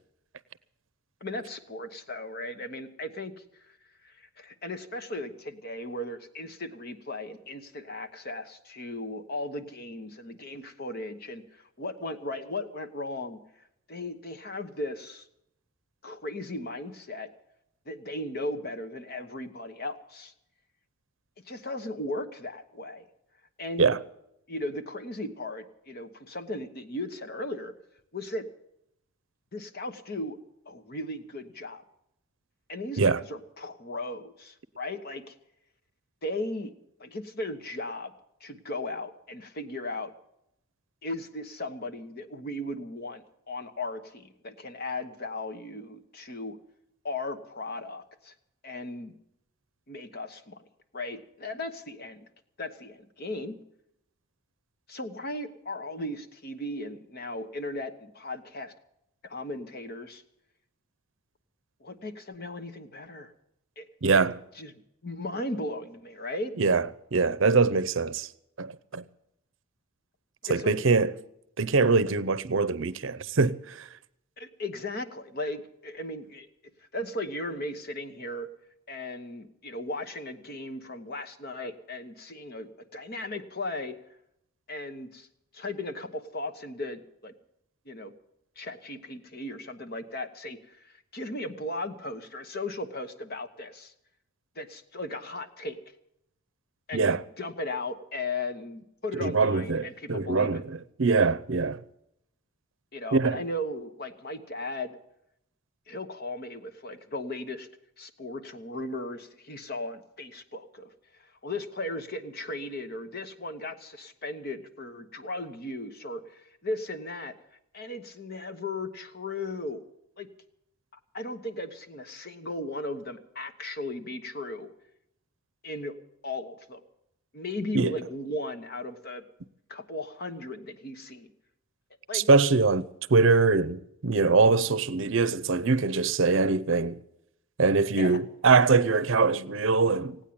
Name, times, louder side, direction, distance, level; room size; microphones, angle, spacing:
voice 1, 1.2-3.8 4.0-13.4 13.9-15.3 16.0-17.3 17.9-20.3 21.4-23.1 23.6-23.9 24.5-27.7 28.1-28.5 29.5-30.4 30.7-31.8 32.7-35.3 36.2-36.7 37.0-38.1 38.4-40.1 41.0-46.6 47.0-48.3 48.6-49.1 49.9-50.6 50.9-52.3 52.6-53.6 54.9-58.7 59.2-60.2 61.8-63.3 63.8-64.3 64.5-64.7 65.0-66.5 70.5-70.8 74.4-76.5 76.9-78.5 78.9-84.0 84.7-85.3 85.5-87.3 87.8-88.1 88.6-93.9 94.5-95.8 96.9-100.7 102.9-105.0 105.9-107.7 108.0-117.3 117.7-119.8 120.2-120.3 121.1-124.7 125.6-125.9 126.2-126.8 127.3-129.2 129.7-131.3 132.1-132.3 138.0-138.2, left 2 dB, 45° left, 1.2 m, -36 dB
voice 2, 64.0-64.3 66.6-68.3 68.6-69.0 70.5-71.1 71.6-73.9 96.9-97.2 99.1-101.8 103.1-103.4 127.7-127.9 132.1-132.8 133.1-137.0 137.6-140.2, right 4 dB, 60° right, 0.6 m, -23 dB
17.5 x 9.1 x 8.7 m
head